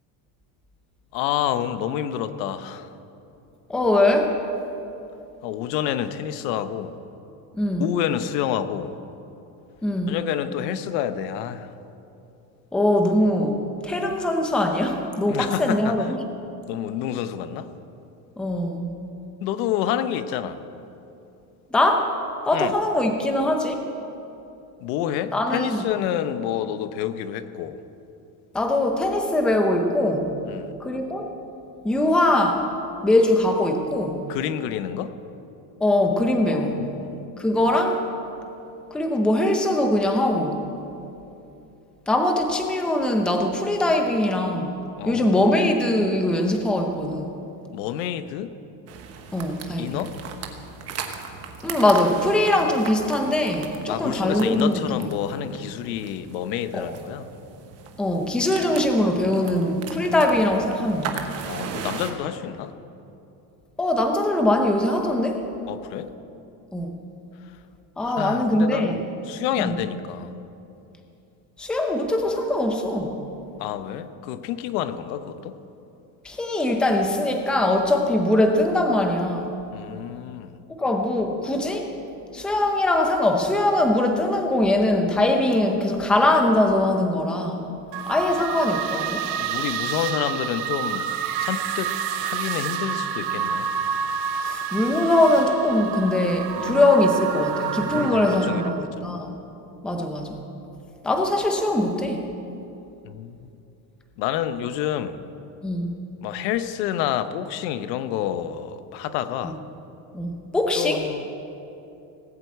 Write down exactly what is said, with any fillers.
아, 오늘 너무 힘들었다. 어, 왜? 아, 오전에는 테니스하고, 응, 오후에는 수영하고, 응. 저녁에는 또 헬스 가야 돼. 아, 어, 너무 태릉 선수 아니야? 너무 빡센데 하루가? 너무 운동선수 같나? 어. 너도 하는 게 있잖아. 나? 나도 응. 하는 거 있기는 하지. 뭐 해? 나는, 테니스는 뭐 너도 배우기로 했고. 나도 테니스 배우고 있고, 응. 그리고 유화 매주 가고 있고, 그림 그리는 거? 어, 그림 배우고. 그거랑, 그리고 뭐 헬스도 그냥 하고. 나머지 취미로는 나도 프리다이빙이랑 요즘 어. 머메이드 이거 연습하고 머메이드? 있거든. 어, 다행히. 이너? 응, 맞아. 프리랑 좀 비슷한데 아, 조금 다른 물속에서 이너처럼 느낌. 뭐 하는 기술이 머메이드라는 거야? 어, 기술 중심으로 배우는 프리다이빙이라고 생각하면 돼. 아, 남자들도 할 수 있나? 어, 남자들도 많이 요새 하던데? 어, 그래? 어. 아, 나는 아, 근데 나는 근데 수영이 안 음, 되니까. 수영 못해도 상관없어. 아, 왜? 그거 핀 끼고 하는 건가, 그것도? 핀이 일단 있으니까 어차피 물에 뜬단 말이야. 음, 그러니까 뭐 굳이 수영이랑 상관없어. 수영은 물에 뜨는 거 얘는 다이빙은 계속 가라앉아서 하는 거라 아예 상관이 없거든. 물이 무서운 사람들은 좀 산뜻 하기는 힘들 수도 있겠네. 물 무서우면 조금 근데 두려움이 있을 것 같아. 깊은 물에 사서 불감증 이런 거 있잖아. 이러니까. 맞아, 맞아. 나도 사실 수영 못해. 음. 나는 요즘 응. 막 헬스나 복싱 이런 거 응. 하다가 응. 복싱? 좀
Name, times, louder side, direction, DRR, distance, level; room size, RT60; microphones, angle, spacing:
voice 1, 1.1-2.9 5.4-6.9 7.8-8.9 10.1-11.7 15.3-16.1 16.7-17.7 19.4-20.6 22.5-22.7 24.8-27.8 30.5-30.7 34.3-35.1 36.5-37.2 45.0-45.5 47.7-48.5 49.8-50.2 53.9-57.3 61.5-62.7 65.7-66.1 68.0-69.0 69.3-70.3 73.6-75.6 79.7-80.6 89.4-91.1 91.4-93.7 96.6-96.8 97.9-98.9 103.0-103.5 104.2-105.2 106.2-109.6 110.7-111.3, left 10 dB, 85° left, 12 dB, 1.0 m, -28 dB
voice 2, 3.7-4.3 7.5-7.9 9.8-10.2 12.7-16.2 18.4-19.0 21.7-22.0 22.5-23.9 25.3-25.9 28.5-30.3 30.8-31.3 31.8-32.6 33.0-34.2 35.8-36.9 37.4-38.0 38.9-40.6 42.1-44.7 45.1-47.3 49.3-50.0 51.6-55.1 56.7-56.8 58.0-61.2 63.8-65.4 66.7-67.0 68.0-69.0 69.6-69.8 71.6-73.1 76.2-79.5 80.8-81.9 82.3-87.7 88.1-89.3 94.4-99.4 99.8-100.4 101.0-102.2 105.6-106.0 109.4-109.5 110.1-111.0, left 1 dB, ahead, 3 dB, 0.6 m, -22 dB
sound 1, 48.9-62.1, right 6 dB, 30° right, 1.1 m, -37 dB
sound 2, 87.9-98.7, right 8 dB, 65° right, 1.3 m, -29 dB
18.5 x 8.0 x 8.3 m, 2.8 s
cardioid pair, 175°, 49 cm